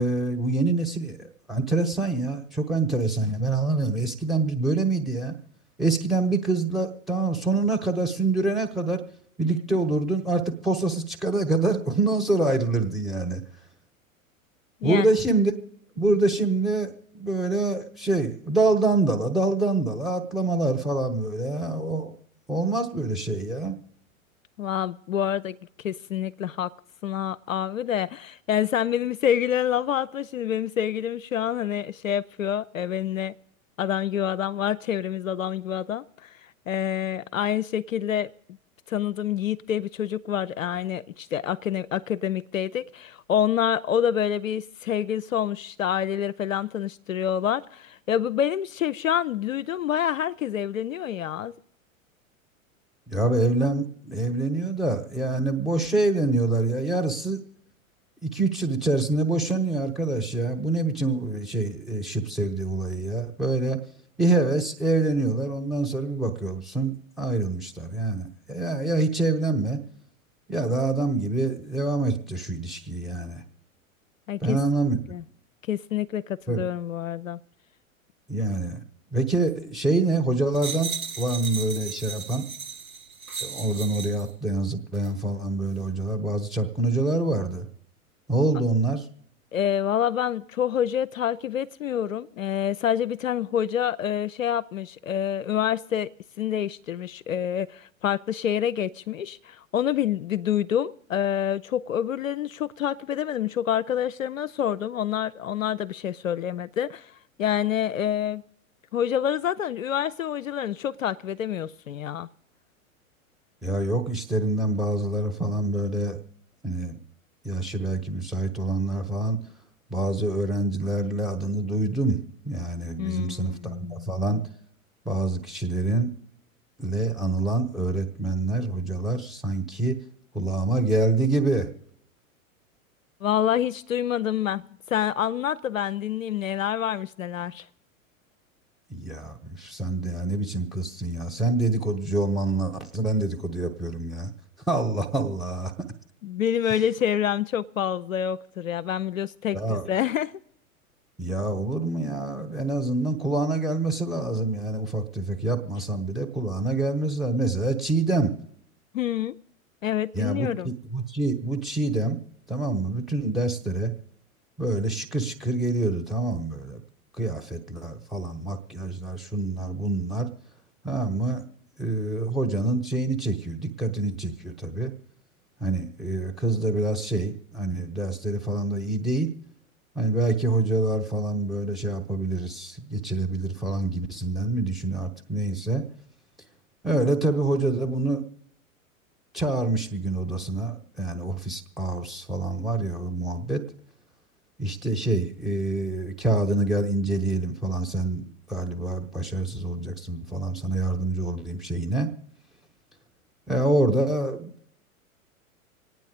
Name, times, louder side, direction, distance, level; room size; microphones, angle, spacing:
voice 1, 0.0-5.3 5.8-9.0 9.4-13.4 14.8-15.5 15.9-22.1 22.5-23.8 53.1-57.4 58.2-63.8 64.2-69.8 70.5-73.4 74.4-75.0 76.5-76.6 78.3-78.8 79.1-82.5 83.4-87.7 88.3-89.1 113.6-116.2 116.6-117.0 117.4-119.4 119.9-124.4 125.0-126.1 126.8-130.0 130.3-131.7 138.9-144.3 144.7-145.7 149.5-149.9 151.2-158.4 160.1-162.2 162.5-163.9 164.6-166.8 167.2-170.3 170.8-171.4 171.8-174.9 175.6-179.3 179.9-185.8 186.8-188.3 189.3-193.6 194.6-202.1 203.5-204.5, right 2 dB, ahead, 1.2 m, -26 dB
voice 2, 24.6-25.6 25.8-26.7 27.0-33.3 33.8-38.3 38.9-51.5 74.3-74.6 75.1-75.2 75.7-77.4 89.5-96.1 96.4-107.1 107.4-108.4 108.9-112.3 123.0-124.1 133.2-137.7 146.2-150.3 158.9-159.4 159.8-160.7, left 10 dB, 70° left, 0.5 m, -27 dB
sound 1, 80.5-84.3 84.9-85.1, right 6 dB, 80° right, 2.2 m, -35 dB
26.5 x 9.1 x 4.0 m
figure-of-eight pair, 100°, 42 cm